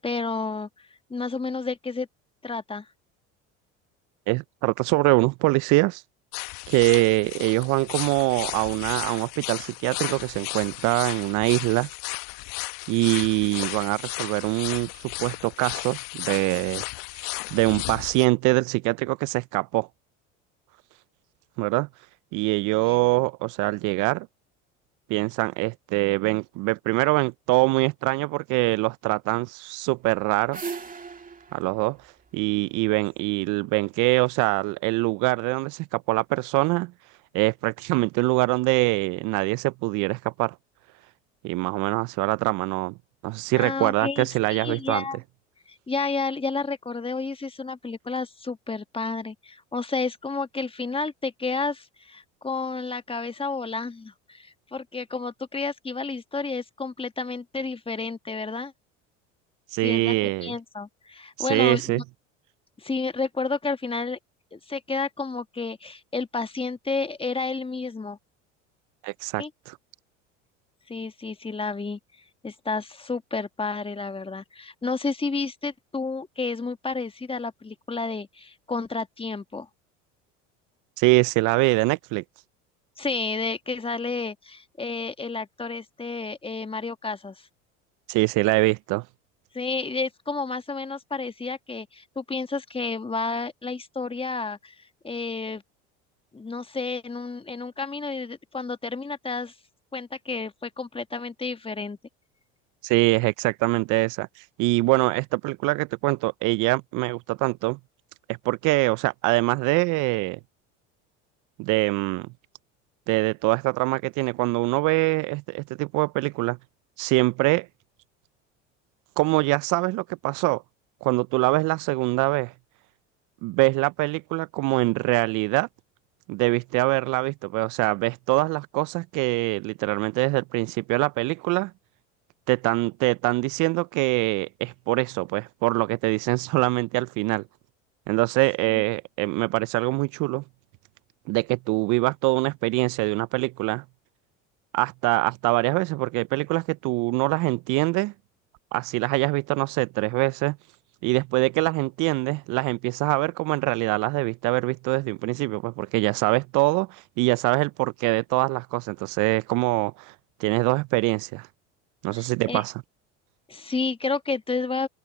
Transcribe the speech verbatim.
pero más o menos de qué se trata. Es- trata sobre unos policías que ellos van como a una, a un hospital psiquiátrico que se encuentra en una isla y van a resolver un supuesto caso de, de un paciente del psiquiátrico que se escapó, ¿verdad? Y ellos, o sea, al llegar, piensan, este, ven, ven- primero ven todo muy extraño porque los tratan súper raro a los dos. Y, y ven, y l- ven que, o sea, l- el lugar de donde se escapó la persona es prácticamente un lugar donde nadie se pudiera escapar. Y más o menos así va la trama. No, no sé si Ah, ok, recuerdas que si la hayas sí, visto ya, antes. ya, ya, ya la recordé. Oye, sí es una película súper padre. O sea, es como que el final te quedas con la cabeza volando, porque como tú creías que iba la historia, es completamente diferente, ¿verdad? Sí, es la que Sí, pienso. Bueno, sí, sí. sí, recuerdo que al final se queda como que el paciente era él mismo, ¿sí? Exacto. Sí, sí, sí la vi. Está súper padre, la verdad. No sé si viste tú que es muy parecida a la película de Contratiempo. Sí, sí la vi de Netflix. Sí, de que sale eh, el actor este eh, Mario Casas. Sí, sí la he visto. Sí, es como más o menos parecía que tú piensas que va la historia eh, no sé, en un, en un camino y de- cuando termina te das cuenta que fue completamente diferente. Sí, es exactamente esa. Y bueno, esta película que te cuento, ella me gusta tanto, es porque, o sea, además de, de, mm, de, de toda esta trama que tiene, cuando uno ve este, este tipo de películas, siempre, como ya sabes lo que pasó, cuando tú la ves la segunda vez, ves la película como en realidad debiste haberla visto, pero o sea, ves todas las cosas que literalmente desde el principio de la película te están, te están diciendo que es por eso, pues, por lo que te dicen solamente al final. Entonces, Sí. eh, eh, me parece algo muy chulo de que tú vivas toda una experiencia de una película hasta, hasta varias veces, porque hay películas que tú no las entiendes, así las hayas visto, no sé, tres veces, y después de que las entiendes, las empiezas a ver como en realidad las debiste haber visto desde un principio, pues porque ya sabes todo y ya sabes el porqué de todas las cosas, entonces es como tienes dos experiencias, no sé si te Eh, pasa. sí, creo que entonces voy a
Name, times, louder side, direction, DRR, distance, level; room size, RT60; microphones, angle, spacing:
voice 1, 0.0-2.1 2.4-2.9 22.9-23.0 43.5-45.2 45.7-58.7 59.8-62.0 62.8-64.2 64.5-68.2 69.4-69.5 70.9-72.0 72.4-79.7 83.0-87.5 89.5-95.6 96.3-99.5 99.9-102.0 162.1-162.6 163.5-164.9, left 4 dB, 15° left, 1.5 m, -31 dB
voice 2, 4.3-6.0 6.7-11.9 12.9-16.8 17.5-19.9 21.6-21.9 22.3-24.3 25.1-30.6 31.5-32.0 32.3-36.9 37.3-40.5 41.4-42.9 43.2-45.0 59.7-60.5 61.5-62.0 69.0-69.8 81.0-82.2 88.1-89.0 102.8-107.8 108.4-110.4 111.6-112.3 113.1-116.6 117.0-117.7 119.2-120.6 121.0-122.5 123.4-125.7 126.3-131.7 132.5-137.4 138.1-140.4 141.3-143.8 144.7-148.1 148.7-150.6 151.0-160.1 160.4-161.5 162.0-162.7, right 23 dB, 55° right, 0.7 m, -24 dB
sound 1, 6.3-18.3, left 24 dB, 65° left, 1.3 m, -35 dB
sound 2, 30.0-33.2, right 5 dB, 20° right, 2.3 m, -39 dB
open air
hypercardioid pair, 80°, 36 cm